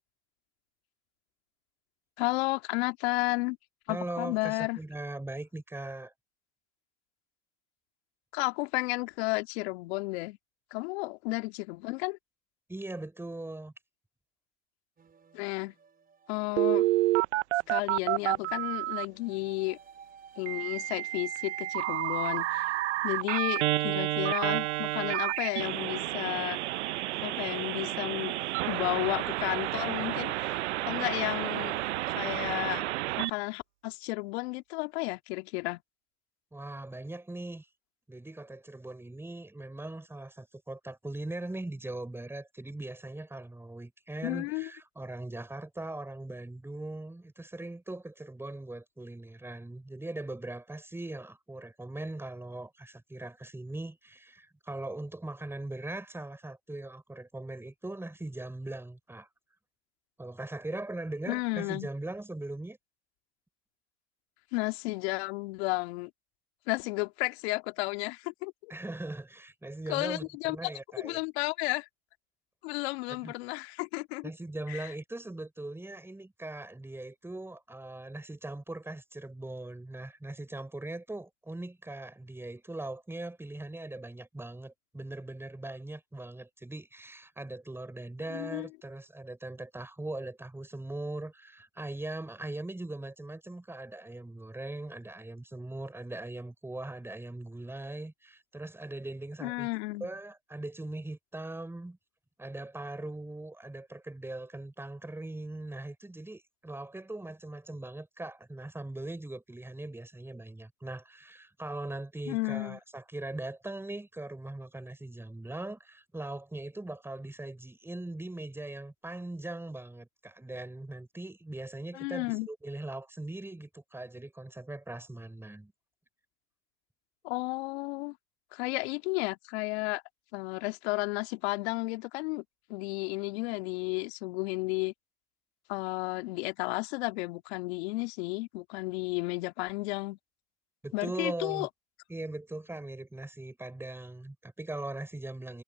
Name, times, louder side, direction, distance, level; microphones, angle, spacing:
voice 1, 2.2-3.6 3.9-4.8 8.3-10.4 10.7-12.2 15.3-15.7 16.3-16.9 17.7-19.8 20.4-22.7 23.0-26.6 27.2-28.3 28.7-31.8 32.1-32.8 33.2-35.8 44.2-44.7 61.3-61.9 64.5-66.1 66.7-68.7 69.9-70.7 71.0-71.9 72.6-74.3 74.7-74.9 88.3-88.7 99.4-100.1 112.3-112.8 121.9-122.5 127.2-128.2 128.5-130.0 130.3-132.4 132.7-134.9 135.7-140.2 140.9-141.7, left 25 dB, 65° left, 2.2 m, -33 dB
voice 2, 3.9-6.1 12.7-13.7 36.5-37.7 38.1-59.3 60.2-62.8 68.7-71.2 73.2-73.3 74.2-99.7 100.0-102.0 102.4-125.7 140.8-141.7 142.1-145.6, right 2 dB, 5° right, 5.6 m, -40 dB
sound 1, 15.0-17.1 17.6-32.4, right 7 dB, 25° right, 7.0 m, -49 dB
Telephone, 16.6-19.0 20.5-33.3, right 17 dB, 75° right, 0.8 m, -30 dB
hypercardioid pair, 90°, 35 cm